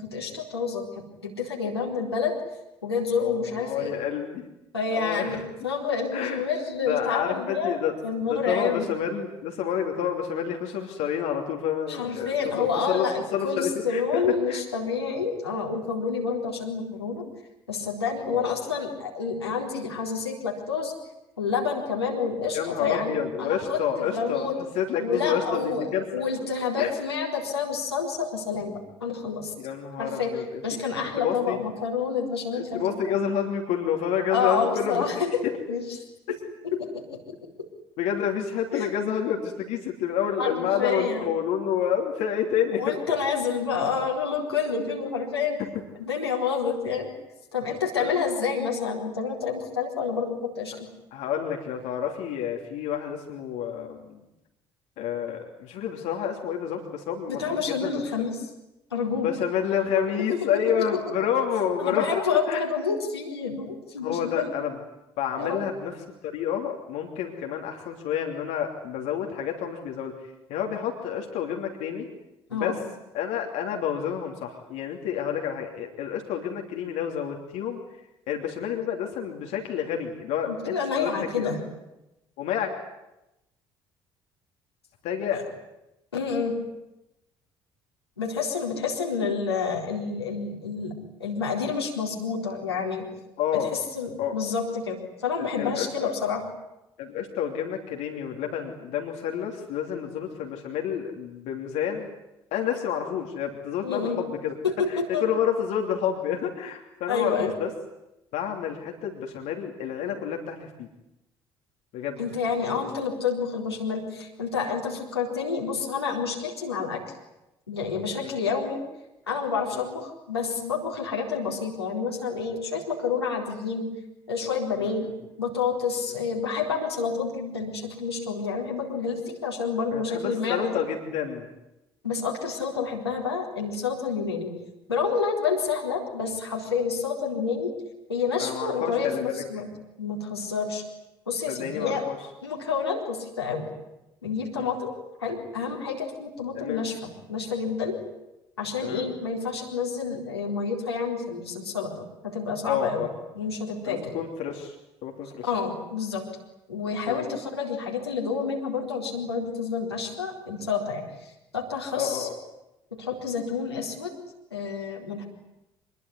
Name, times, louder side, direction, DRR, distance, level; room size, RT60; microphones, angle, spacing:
voice 1, 0.1-0.9 1.2-2.4 2.8-4.0 4.7-8.9 11.9-17.2 17.7-20.9 21.4-24.6 25.0-29.5 30.0-33.2 34.3-35.1 35.7-35.8 38.7-38.9 40.4-41.3 42.8-45.6 46.0-47.1 47.5-50.7 57.3-58.3 58.9-59.3 61.8-64.5 65.4-65.6 72.5-72.8 80.5-81.6 85.3-85.4 86.1-86.5 88.2-90.9 91.2-93.0 93.6-96.4 103.8-104.2 104.8-104.9 105.1-105.2 107.1-107.5 112.2-117.0 117.7-118.8 119.3-123.9 124.3-125.0 125.4-130.8 132.0-134.5 134.9-137.7 138.1-139.7 140.0-140.8 141.3-142.1 142.4-143.7 144.2-144.9 145.2-148.0 148.6-153.0 153.3-154.1 155.4-156.2 156.7-161.0 161.5-162.3 163.0-164.2 164.5-165.3, left 5 dB, 90° left, -2 dB, 4.2 m, -29 dB
voice 2, 3.2-4.5 4.9-5.4 6.1-6.4 6.9-7.9 8.3-12.3 12.6-14.6 18.3-18.5 22.5-26.3 26.8-26.9 29.6-30.8 31.2-31.6 32.5-35.2 38.0-43.2 48.0-48.1 51.1-54.2 55.0-58.0 59.1-62.7 64.0-64.8 65.2-66.0 66.2-70.1 70.5-72.1 72.5-72.8 73.1-77.8 78.3-81.5 82.4-82.7 85.0-85.4 93.4-93.7 94.2-94.4 95.4-96.1 97.0-102.1 102.5-104.5 104.9-107.7 108.3-110.9 111.9-112.2 112.6-113.0 118.2-118.3 119.7-119.8 124.8-125.1 129.9-131.5 138.4-139.4 141.5-142.2 144.6-144.7 146.5-146.8 148.8-149.1 152.7-153.1 153.9-154.7 155.0-155.5 157.1-157.2 161.9-162.3, left 8 dB, 65° left, 2 dB, 3.1 m, -29 dB
25.5 x 22.0 x 9.7 m, 0.92 s
figure-of-eight pair, 55°, 13 cm